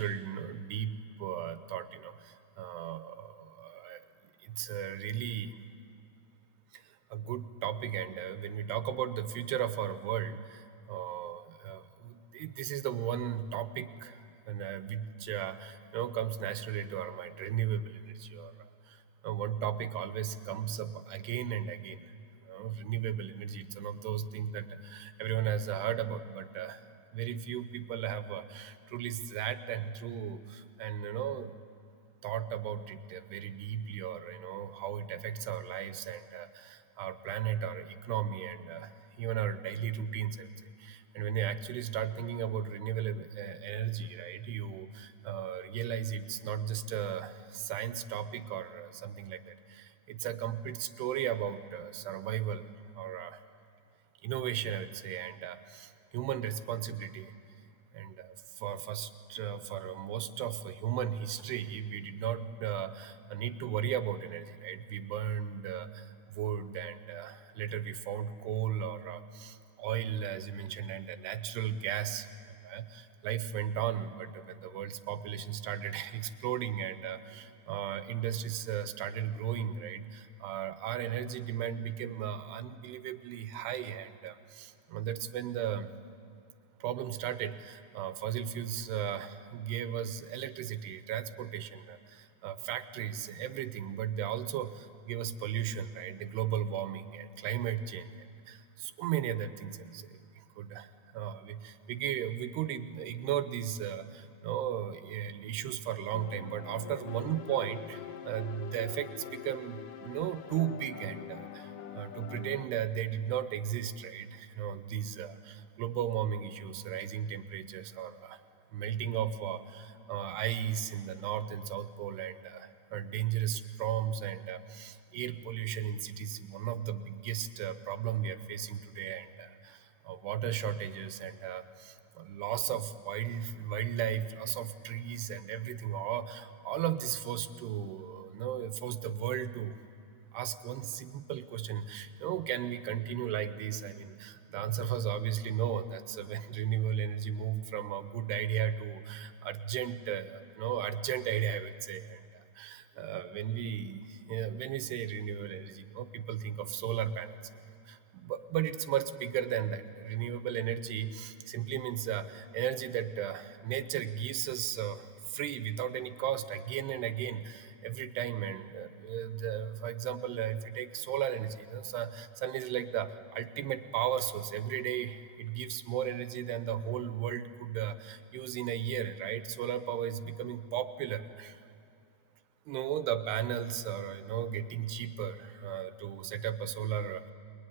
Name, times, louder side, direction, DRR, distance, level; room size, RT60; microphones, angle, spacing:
voice 1, 0.0-5.6 6.7-14.2 14.5-22.2 22.4-26.8 27.1-31.6 32.2-52.6 53.0-53.4 54.2-57.3 57.9-85.9 86.8-118.4 118.7-139.8 140.3-157.4 157.9-181.6 182.7-187.3, right 10 dB, 80° right, 11 dB, 2.9 m, -35 dB
sound 1, 106.1-112.7, left 10 dB, 70° left, 2.2 m, -44 dB
28.5 x 21.5 x 9.6 m, 2.6 s
omnidirectional pair, 4.9 m